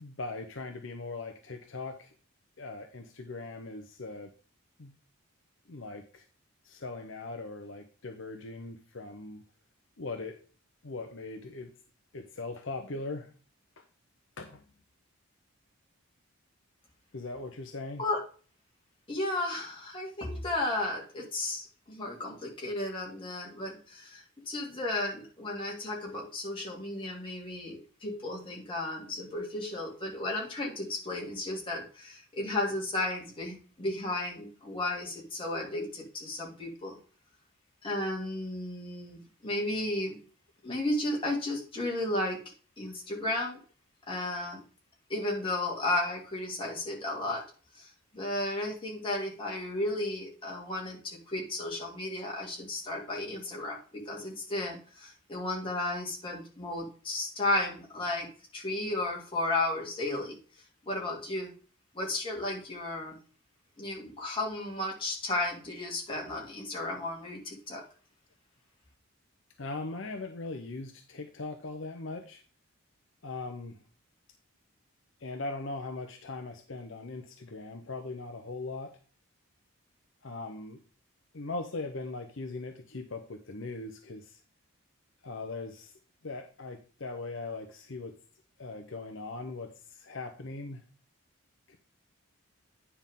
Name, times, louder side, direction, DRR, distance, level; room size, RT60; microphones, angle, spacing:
voice 1, 0.0-2.1 2.6-4.3 4.8-4.9 5.7-6.2 6.6-9.4 10.0-10.4 10.8-11.7 12.1-13.3 13.8-13.9 14.4-14.6 17.1-18.1 69.6-72.4 73.2-73.8 75.2-79.0 80.2-80.8 81.3-84.4 85.2-88.1 88.6-90.8 91.7-91.8, left 3 dB, 60° left, 5 dB, 0.8 m, -40 dB
voice 2, 19.1-37.0 37.8-40.2 40.6-42.4 42.8-43.6 44.1-44.6 45.1-47.4 47.7-58.3 58.5-60.3 60.9-61.5 61.9-63.1 63.8-67.8, left 2 dB, 25° left, -2 dB, 2.6 m, -34 dB
9.7 x 5.6 x 3.7 m, 0.39 s
head